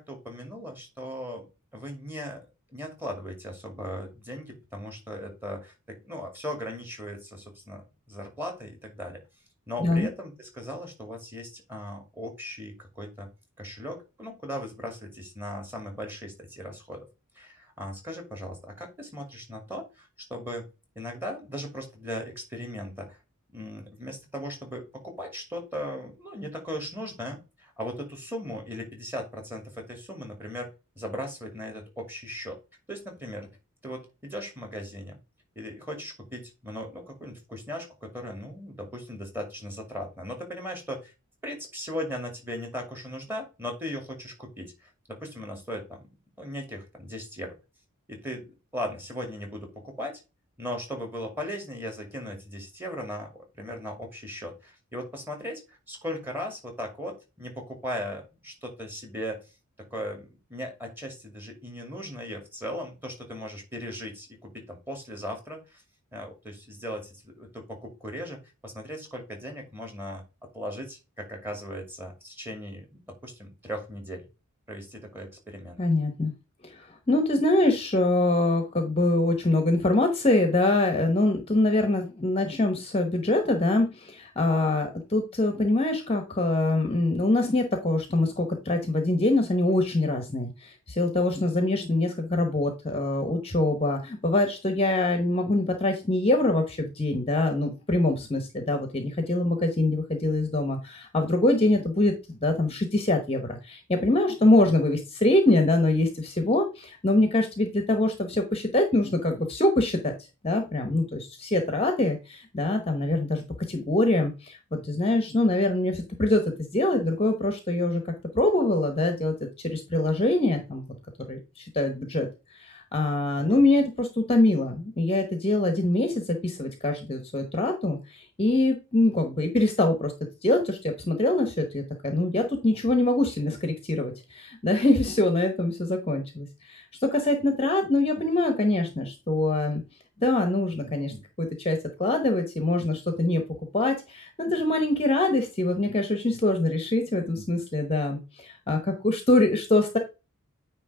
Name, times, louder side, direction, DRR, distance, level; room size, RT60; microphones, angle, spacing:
voice 1, 0.0-1.5 1.7-2.5 2.7-9.2 9.7-13.3 13.6-17.1 17.4-20.7 21.0-23.2 23.5-30.7 31.0-32.6 32.9-33.5 33.8-35.2 35.6-41.1 41.4-46.1 46.4-47.6 48.1-48.5 48.7-50.2 50.6-59.4 59.8-65.8 66.1-70.2 70.5-74.3 74.7-75.8 123.4-123.6, equal, 10° right, 2 dB, 2.2 m, -38 dB
voice 2, 75.8-76.3 77.1-110.1 110.4-118.0 118.3-120.8 121.3-122.3 122.6-130.1 130.4-139.8 140.2-143.4 143.7-150.0, left 2 dB, 25° left, 6 dB, 1.0 m, -24 dB
9.2 x 3.1 x 4.8 m, 0.28 s
head